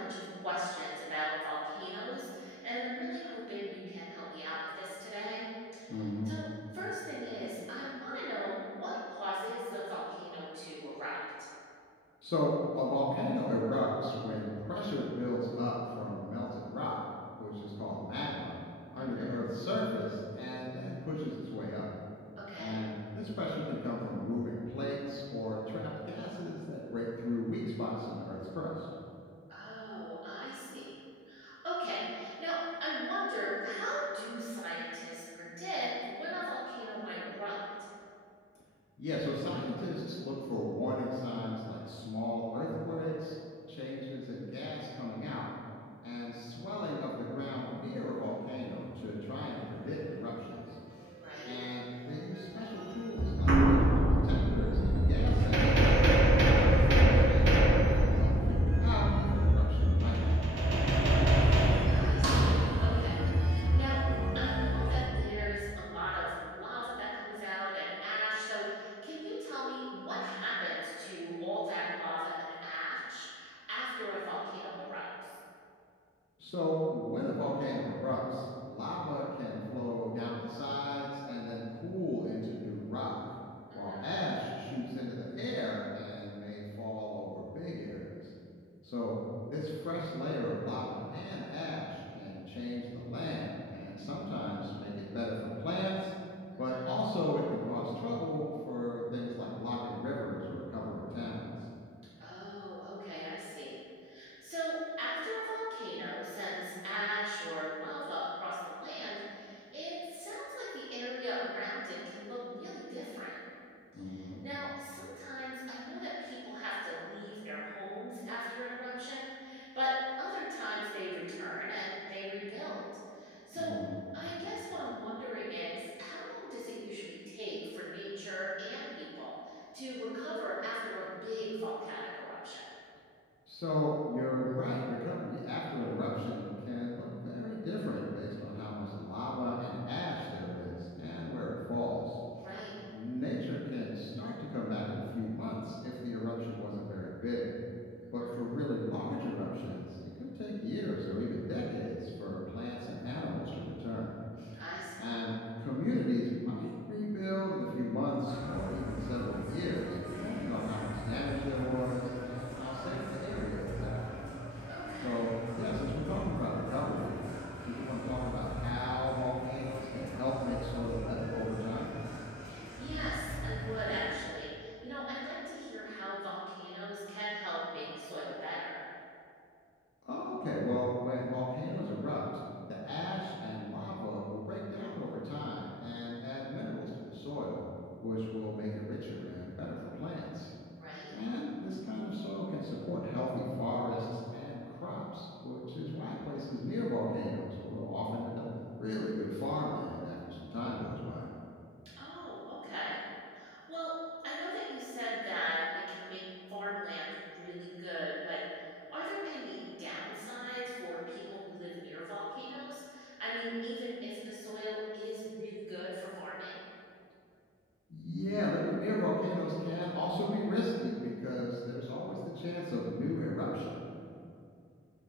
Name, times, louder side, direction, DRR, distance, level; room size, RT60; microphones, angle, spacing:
voice 1, 0.0-5.5 5.7-6.5 6.7-11.5 19.0-19.4 22.4-22.7 29.5-31.0 31.3-37.6 51.2-51.6 61.1-64.0 64.3-75.3 83.7-84.1 96.5-96.9 102.2-113.4 114.0-122.9 123.1-123.8 124.1-132.6 142.4-142.8 148.0-148.3 154.5-155.1 164.7-165.2 172.5-178.8 190.8-191.1 202.0-203.0 203.3-203.9 204.2-206.2 206.5-207.1 207.4-216.6, equal, 35° right, -9 dB, 0.6 m, -39 dB
voice 2, 5.9-6.3 12.2-17.0 17.4-18.6 18.9-21.9 22.6-28.9 39.0-43.4 43.7-45.5 46.0-51.1 51.4-55.9 56.3-60.4 76.4-83.2 83.7-88.3 88.8-89.2 89.5-96.1 96.6-101.7 113.9-114.4 123.6-124.0 133.5-142.5 142.9-147.5 148.1-154.6 155.0-164.7 165.0-165.3 165.6-171.9 180.0-182.4 182.7-187.6 188.0-190.5 191.1-198.5 198.7-201.3 217.9-223.7, left 1 dB, 65° left, -5 dB, 0.4 m, -36 dB
sound 1, 52.7-52.8 53.2-65.0, right 1 dB, 80° right, 0.6 m, -25 dB
sound 2, 158.2-174.1, equal, 45° left, 1.2 m, -42 dB
4.4 x 3.1 x 2.2 m, 2.4 s
head